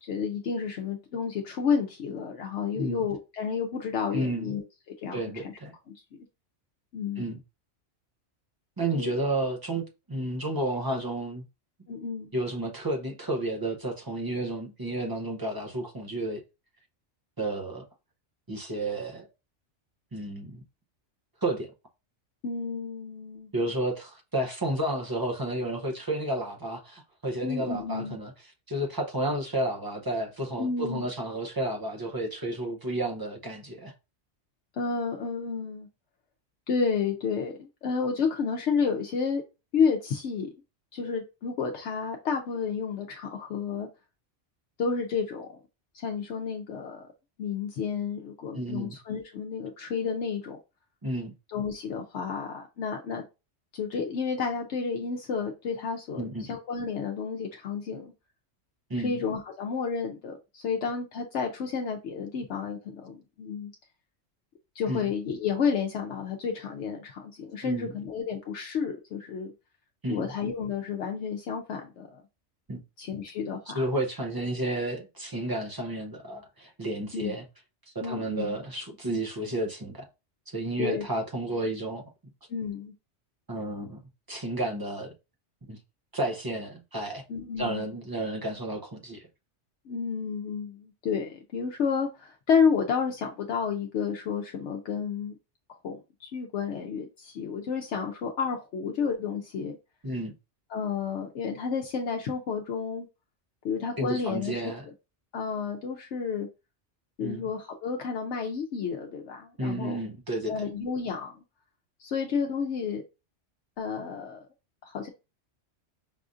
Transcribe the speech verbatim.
觉得一定是什么东西出问题了，然后又嗯。又但是又不知道原嗯，因，所以这样对会产生对对。恐惧。嗯。嗯。那你觉得中嗯，中国文化中嗯嗯。有什么特定特别的，在从音乐中音乐当中表达出恐惧的的一些，嗯，特点吗？嗯。比如说特在送葬的时候，可能有人会吹那个喇叭，我觉得那嗯个喇叭可嗯嗯。能就是它同样是吹喇叭，在不同不同的嗯。场合吹喇叭就会吹出不一样的感觉。嗯嗯嗯，对对。呃，我觉得可能甚至有一些乐器，就是如果它大部分用的场合都是这种，像你说那个民间，如果农嗯。村什么那个吹的那种嗯。东西的话，那那就这因为大家对这音色，对它所嗯嗯。相关联的东西，场景是一嗯。种好像默认的，所以当它再出现在别的地方，有可能，嗯，就嗯。会也也会联想到它最常见的场景，甚至可能嗯。有点不适，就是如果嗯。它用的是完全相反的嗯。情绪的话。是会产生一些情感上面的连嗯，接，和他们嗯嗯。的熟自己熟悉的情感，所以音乐对。它通过一种嗯。嗯，情感的，嗯，再现来让嗯。人让人感受到恐惧。嗯，对，比如说但是我倒是想不到一个说什么跟恐惧关联乐器，我就是想说二胡这个东西，嗯。呃，因为它在现代生活中，比如它并不关联的是很常见。呃，都是比如嗯。说好多都看到卖艺的，对吧？然后嗯嗯嗯，对对对。也很悠扬，所以这个东西，呃，好像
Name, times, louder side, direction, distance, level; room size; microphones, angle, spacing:
voice 1, 0.0-4.6 5.0-5.5 5.9-6.2 6.9-7.3 9.0-9.2 11.9-12.3 22.4-23.5 27.4-28.2 30.6-31.0 34.7-35.9 36.7-39.4 39.7-40.5 40.9-43.9 44.8-45.6 45.9-47.0 47.4-50.6 51.5-53.2 53.7-58.1 59.0-63.7 64.7-69.5 70.1-72.2 73.0-73.8 77.1-77.3 78.0-78.6 80.8-81.0 82.5-82.9 87.3-87.8 89.9-95.3 95.8-99.8 100.7-103.1 103.6-104.7 105.3-106.5 107.2-110.0 110.5-111.3 112.0-113.0 113.8-114.5 114.8-115.1, left 6 dB, 75° left, 0.9 m, -31 dB
voice 2, 4.1-4.5 5.1-5.7 7.2-7.4 8.8-11.4 12.3-16.4 17.4-17.8 18.5-19.3 20.1-20.6 21.4-21.7 23.5-28.3 28.7-33.9 48.5-48.9 51.0-51.3 56.2-56.5 58.9-59.2 64.9-65.0 67.6-67.9 70.0-70.3 72.7-72.8 73.7-77.4 77.9-80.1 80.5-82.1 83.5-84.0 84.3-85.1 85.7-85.8 86.1-87.2 87.6-89.3 100.0-100.3 104.0-104.9 107.2-107.5 109.6-110.5, right 1 dB, 30° right, 0.4 m, -31 dB
5.4 x 2.4 x 2.5 m
omnidirectional pair, 1.2 m